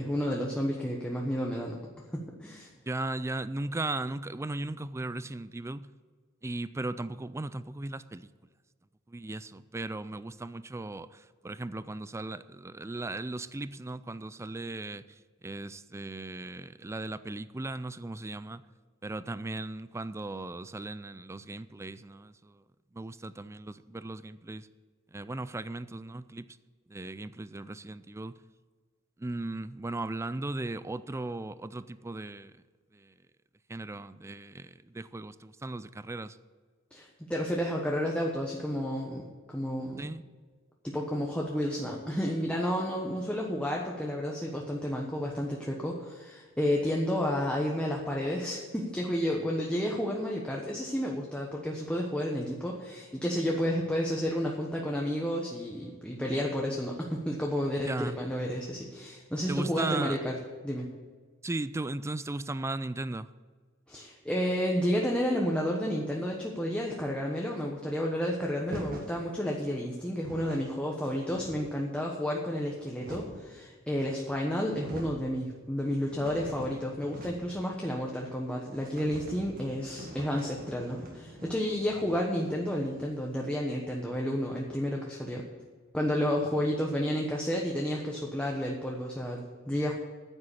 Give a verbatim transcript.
Es uno de los zombies que, que más miedo me da, ¿no? Ya, ya, nunca, nunca, bueno, yo nunca jugué Resident Evil, y, pero tampoco, bueno, tampoco vi las películas, tampoco vi eso, pero me gusta mucho, por ejemplo, cuando sale, la- los clips, ¿no? Cuando sale, este, la de la película, no sé cómo se llama, pero también cuando salen en los gameplays, ¿no? Eso, me gusta también los, ver los gameplays, eh, bueno, fragmentos, ¿no? Clips de gameplays de Resident Evil. Mm, bueno, hablando de otro, otro tipo de, de- de género de, de juegos, ¿te gustan los de carreras? ¿Te refieres a carreras de auto, así como, como, Sí. tipo como Hot Wheels, no? Mira, no, no, no suelo jugar porque la verdad soy bastante manco, bastante chueco. Eh, tiendo a, a irme a las paredes. Que juego- cuando llegué a jugar Mario Kart, ese sí me gusta porque se puede jugar en equipo y qué sé yo, puedes, puedes hacer una junta con amigos y, y pelear por eso, ¿no? Como eres que Ya. no eres, así. No sé ¿Te si tú jugaste Mario gusta? Kart, dime. Sí, te- entonces te gusta más Nintendo. Eh, llegué a tener el emulador de Nintendo, de hecho podría descargármelo, me gustaría volver a descargármelo, me gustaba mucho la Killer Instinct, que es uno de mis juegos favoritos, me encantaba jugar con el esqueleto, el Spinal es uno de mis, de mis luchadores favoritos, me gusta incluso más que la Mortal Kombat, la Killer Instinct es, es ancestral, ¿no? De hecho yo llegué a jugar Nintendo, el Nintendo, el de Real Nintendo, el uno, el primero que salió, cuando los jueguitos venían en cassette y tenías que soplarle el polvo, o sea, llegué a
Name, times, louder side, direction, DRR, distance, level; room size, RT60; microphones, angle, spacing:
voice 1, 0.0-1.7 2.1-2.7 36.9-40.0 40.8-60.4 60.6-60.9 63.9-85.4 85.9-89.9, equal, 5° left, -2 dB, 1.1 m, -31 dB
voice 2, 2.9-5.9 6.4-8.3 9.1-18.7 19.0-22.6 22.9-24.7 25.1-26.6 26.9-28.4 29.2-32.5 32.9-33.1 33.7-36.4 40.0-40.2 57.8-58.2 59.5-60.2 61.4-63.3, right 2 dB, 15° right, 15 dB, 0.4 m, -37 dB
sound 1, 68.6-69.2 69.8-69.9 70.1-70.7 71.0-71.9 72.6-73.5 74.3-74.4 74.6-75.2 75.7-77.6 77.9-78.0 78.3-78.4 78.8-83.3, right 1 dB, 45° right, 1.7 m, -45 dB
9.8 x 7.8 x 8.5 m, 1.5 s
head